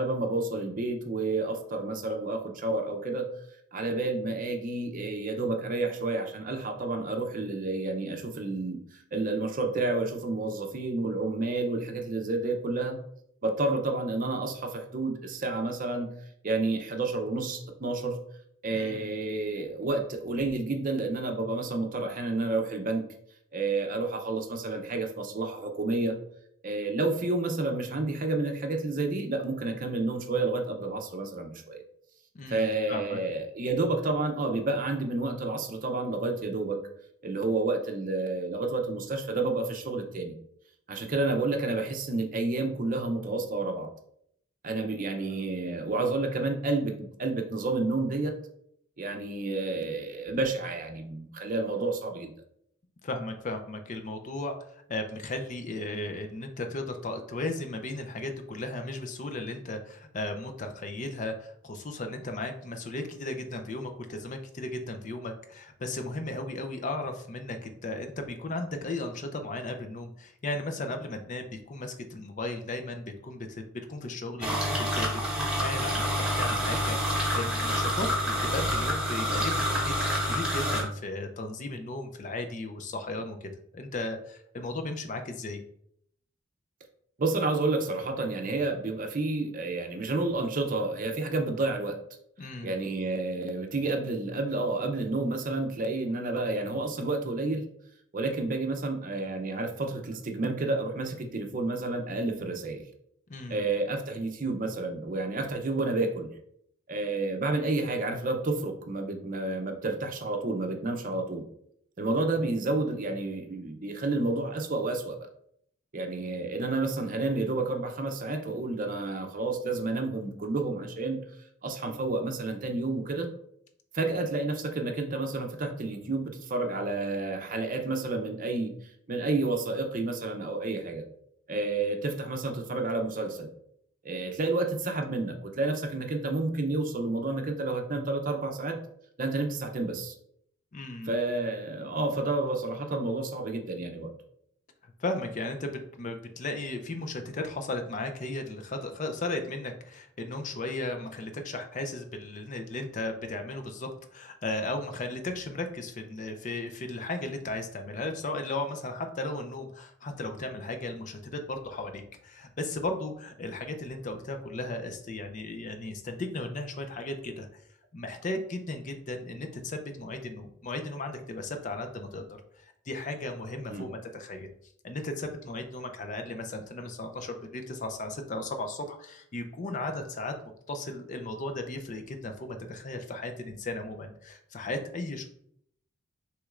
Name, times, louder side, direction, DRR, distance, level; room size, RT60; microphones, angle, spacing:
voice 1, 0.0-3.3 3.7-13.0 13.4-16.1 16.4-18.2 18.6-23.0 23.5-26.2 26.6-31.8 32.5-36.8 37.2-40.3 40.9-43.9 44.6-48.3 49.0-52.3 87.2-92.0 92.6-97.6 98.1-102.8 103.5-106.3 106.9-111.4 112.0-115.2 115.9-121.2 121.6-123.3 123.9-128.7 129.1-131.0 131.5-133.5 134.0-138.8 139.2-140.1 141.1-144.1 173.7-173.9, right 2 dB, 40° right, 5 dB, 0.6 m, -30 dB
voice 2, 18.7-19.1 32.3-33.2 53.0-80.0 80.2-85.6 92.4-92.7 103.3-103.6 140.7-141.1 144.8-167.5 167.9-174.5 174.8-180.4 180.7-185.3, left 2 dB, 40° left, 6 dB, 0.4 m, -36 dB
sound 1, 74.4-80.8, equal, 5° right, 1.0 m, -28 dB
6.2 x 3.1 x 2.4 m, 0.69 s
head